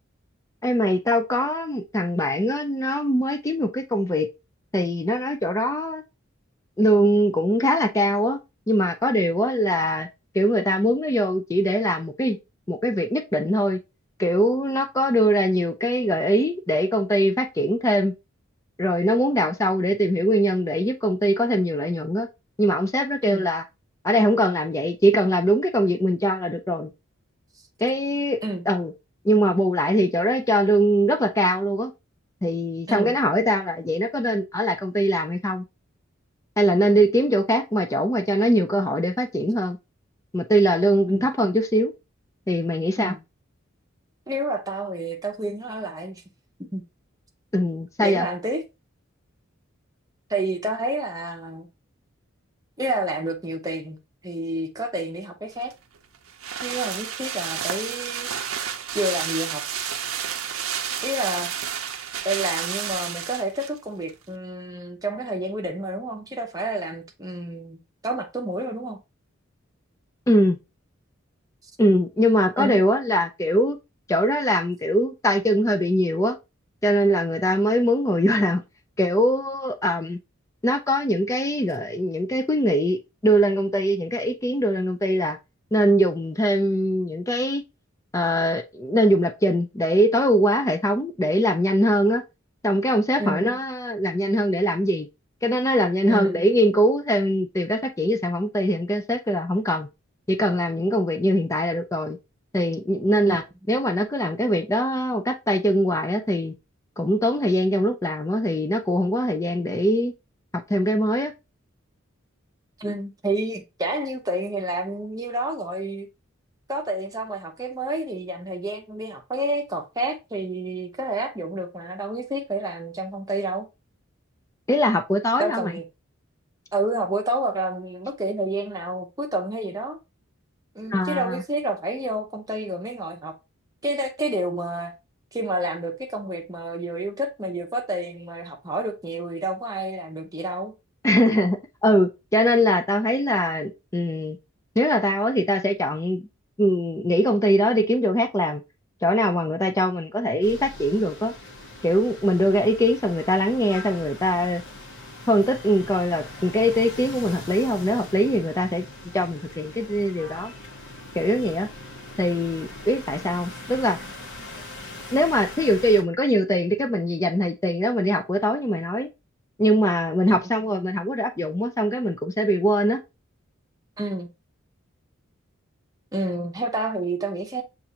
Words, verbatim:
Ê mày, tao có một thằng bạn á, nó mới kiếm được cái công việc, thì nó nói chỗ đó lương cũng khá là cao á, nhưng mà có điều á là kiểu người ta mướn nó vô chỉ để làm một cái một cái việc nhất định thôi. Kiểu nó có đưa ra nhiều cái gợi ý để công ty phát triển thêm, rồi nó muốn đào sâu để tìm hiểu nguyên nhân để giúp công ty có thêm nhiều lợi nhuận á. Nhưng mà ông sếp nó kêu là ở đây không cần làm vậy, chỉ cần làm đúng cái công việc mình cho là được rồi. Cái ừ ừ nhưng mà bù lại thì chỗ đó cho lương rất là cao luôn á. Thì xong cái ừ nó hỏi tao là vậy nó có nên ở lại công ty làm hay không, hay là nên đi kiếm chỗ khác mà chỗ mà cho nó nhiều cơ hội để phát triển hơn, mà tuy là lương thấp hơn chút xíu. Thì mày nghĩ ừ sao? Nếu là tao thì tao khuyên nó ở lại Ừ, sao vẫn vậy? làm tiếp. Thì tao thấy là nếu là làm được nhiều tiền thì có tiền đi học cái khác, chứ không nhất thiết là phải vừa làm vừa học. Ý là phải làm nhưng mà mình có thể kết thúc công việc ừm, trong cái thời gian quy định mà, đúng không? Chứ đâu phải là làm ừm, tối mặt tối mũi rồi, đúng không? Ừ. Ừ, nhưng mà có Ừ. điều á là kiểu chỗ đó làm kiểu tay chân hơi bị nhiều á, cho nên là người ta mới muốn người vô làm. Kiểu um, nó có những cái gợi những cái khuyến nghị đưa lên công ty, những cái ý kiến đưa lên công ty là nên dùng thêm những cái ờ, nên dùng lập trình để tối ưu hóa hệ thống để làm nhanh hơn á. Xong cái ông sếp hỏi Ừ. nó làm nhanh hơn để làm gì, cái nó nói làm nhanh hơn Ừ. để nghiên cứu thêm tìm cách phát triển cho sản phẩm công ty. Thì cái sếp kêu là không cần, chỉ cần làm những công việc như hiện tại là được rồi. Thì nên Ừ. là nếu mà nó cứ làm cái việc đó một cách tay chân hoài á thì cũng tốn thời gian trong lúc làm á, thì nó cũng không có thời gian để học thêm cái mới á. Ừ. Thì trả nhiêu tiền thì làm nhiêu đó rồi, có tiền xong rồi học cái mới thì dành thời gian đi học mấy cái cột khác thì có thể áp dụng được mà, đâu nhất thiết phải làm trong công ty đâu. Ý là học buổi tối Đâu hả mày? cần. Ừ, học buổi tối hoặc là bất kỳ thời gian nào cuối tuần hay gì đó. Ừ, chứ đâu nhất À, thiết là phải vô công ty rồi mới ngồi học. Cái cái điều mà khi mà làm được cái công việc mà vừa yêu thích mà vừa có tiền mà học hỏi được nhiều thì đâu có ai làm được gì đâu. ừ, cho nên là tao thấy là ừm, nếu là tao á thì tao sẽ chọn ừm, nghỉ công ty đó đi kiếm chỗ khác làm, chỗ nào mà người ta cho mình có thể phát triển được á. Kiểu mình đưa ra ý kiến xong người ta lắng nghe, xong người ta phân tích ừ, coi là cái, cái ý kiến của mình hợp lý không. Nếu hợp lý thì người ta sẽ cho mình thực hiện cái điều đó, kiểu như vậy á. Thì biết tại sao không, tức là nếu mà thí dụ cho dù mình có nhiều tiền đi, cái mình gì dành thì tiền đó mình đi học buổi tối như mày nói, nhưng mà mình học Ừ. xong rồi mình không có được áp dụng á, xong cái mình cũng sẽ bị quên á. Ừ. Ừ. Theo tao thì tao nghĩ khác.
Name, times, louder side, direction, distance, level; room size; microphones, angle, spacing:
voice 1, 0.6-4.3 4.7-6.0 6.8-8.4 8.7-10.1 10.3-12.4 12.7-13.8 14.2-18.1 18.8-22.3 22.6-23.6 24.0-26.9 27.8-28.4 28.7-28.9 29.2-31.9 32.4-35.6 36.6-39.8 40.3-41.9 42.5-43.2 47.5-48.3 70.3-70.6 71.8-73.8 74.1-76.4 76.8-78.6 79.0-80.2 80.6-83.0 83.2-85.4 85.7-87.6 88.1-92.2 92.6-95.1 95.4-99.9 100.3-102.2 102.5-103.4 103.7-106.5 107.0-110.1 110.5-111.3 124.7-125.7 130.9-131.4 141.0-144.4 144.8-146.2 146.6-148.6 149.0-151.3 151.8-154.6 155.3-158.9 159.1-160.5 161.2-161.7 162.2-164.0 165.1-169.1 169.6-173.0, equal, 15° left, 0.3 m, -22 dB
voice 2, 44.3-46.2 46.6-46.8 48.0-48.6 50.3-51.7 52.8-54.0 54.2-55.7 56.6-58.4 58.9-59.6 61.0-61.5 62.2-69.0 72.6-72.8 93.2-93.5 96.1-96.4 103.3-103.4 112.8-116.1 116.7-123.7 125.4-125.8 126.7-130.0 130.7-133.3 133.8-134.9 135.3-140.7 170.3-170.5 174.0-174.3 176.1-177.6, right 1 dB, 15° right, 0.7 m, -29 dB
sound 1, 55.6-63.8 64.1-64.2, right 8 dB, 85° right, 0.6 m, -31 dB
sound 2, 150.4-166.0, left 2 dB, 55° left, 1.1 m, -41 dB
6.8 x 2.5 x 2.7 m
head